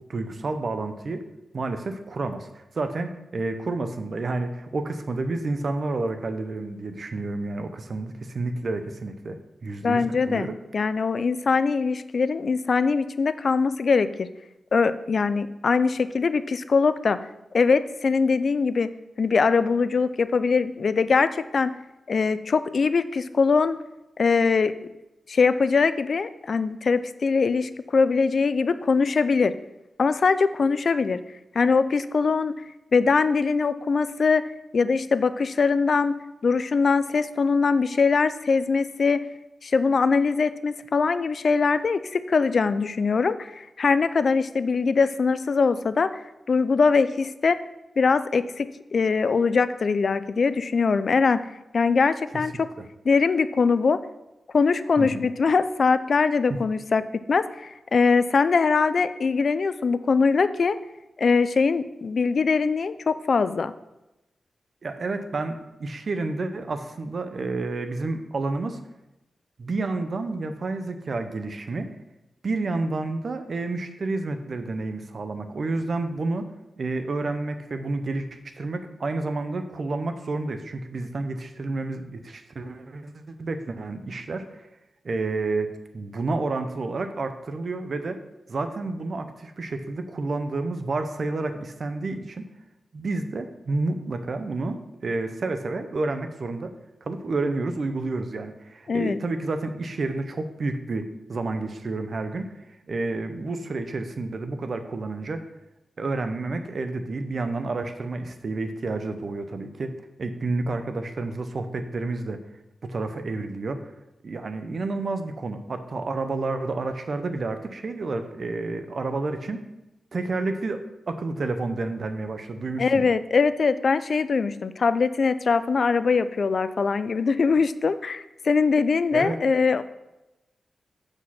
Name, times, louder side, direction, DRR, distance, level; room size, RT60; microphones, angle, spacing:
voice 1, 0.1-1.2 1.5-10.6 52.8-52.9 55.0-55.2 64.8-68.8 69.6-71.9 72.4-76.4 76.8-84.4 85.0-88.2 88.5-92.5 92.9-96.7 97.0-102.5 102.9-105.4 106.0-109.9 110.2-112.4 112.8-113.8 114.2-119.7 120.1-123.1 129.1-129.4, right 3 dB, 50° right, 8 dB, 0.7 m, -30 dB
voice 2, 9.8-10.5 10.7-14.3 14.7-17.2 17.5-18.9 19.2-21.8 22.1-23.8 24.2-24.7 25.3-29.5 30.0-31.2 31.5-32.5 32.9-34.5 34.7-36.1 36.4-39.2 39.6-46.2 46.5-47.6 48.0-51.4 51.7-52.7 53.0-54.0 54.5-57.0 57.3-60.8 61.2-63.7 98.9-99.2 122.8-129.8, left 4 dB, 50° left, 13 dB, 0.4 m, -22 dB
6.3 x 5.0 x 5.6 m, 0.95 s
wide cardioid pair, 130°, 0 cm